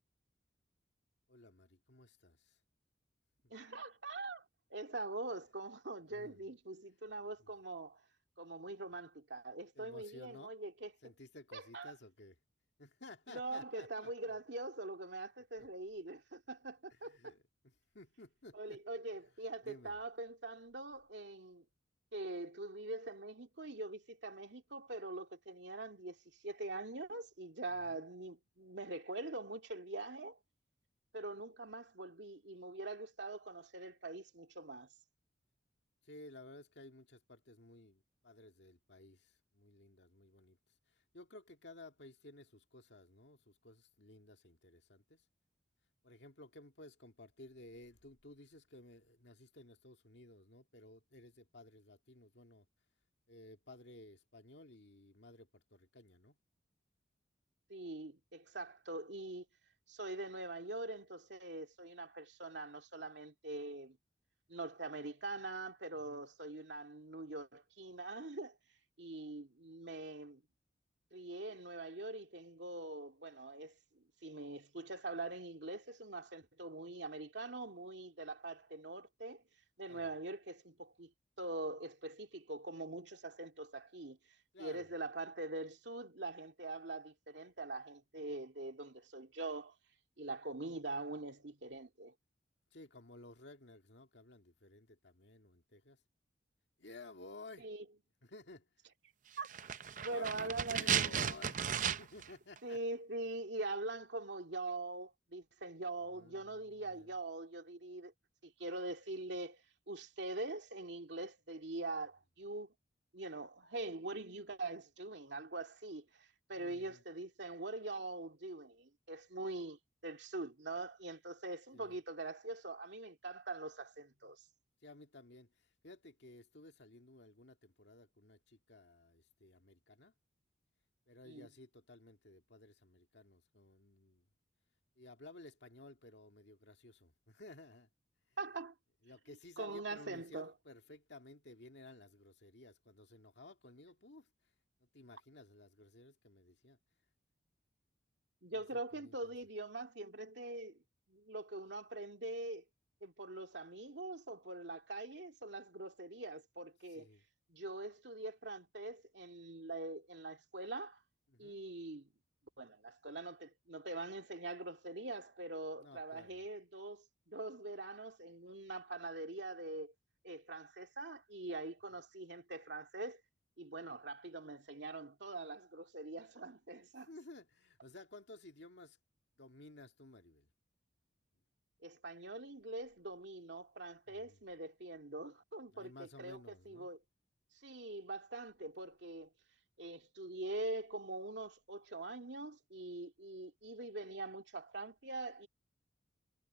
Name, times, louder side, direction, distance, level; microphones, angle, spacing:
voice 1, 1.3-2.6 6.1-6.4 9.8-10.5 11.0-12.4 12.8-14.4 15.6-15.7 17.1-18.8 19.6-20.0 27.8-28.0 36.0-40.6 41.1-45.2 46.0-52.7 53.3-56.4 66.1-66.2 79.9-80.1 84.5-84.9 92.7-96.0 96.8-97.7 98.2-98.7 100.0-102.8 106.1-107.2 116.6-117.0 121.7-121.9 124.8-130.1 131.1-134.2 135.0-137.9 139.0-144.3 144.8-146.8 148.5-149.3 156.9-157.2 161.3-161.6 165.8-166.4 177.1-179.0 179.4-180.5 184.1-184.4 185.7-186.9, left 2 dB, 70° left, 2.0 m, -56 dB
voice 2, 3.5-4.4 4.7-8.0 8.4-10.9 11.5-11.9 13.3-17.3 18.5-21.6 22.1-26.2 26.4-30.4 31.1-34.9 57.7-59.5 59.9-64.0 64.5-68.6 69.0-70.4 71.1-79.4 79.8-81.1 81.4-84.2 84.6-89.8 90.2-92.1 97.6-97.9 99.4-99.5 100.0-101.2 102.6-108.1 108.4-112.7 113.1-124.4 131.3-131.5 138.4-138.7 139.6-140.5 148.4-150.8 151.1-152.6 153.0-157.1 157.5-161.0 161.4-162.1 162.6-169.9 170.2-173.2 173.6-177.1 181.8-187.0 187.5-189.3 189.8-195.5, right 2 dB, 70° right, 2.4 m, -43 dB
sound 1, 99.4-102.3 102.6-102.7, right 8 dB, 45° right, 0.6 m, -35 dB
head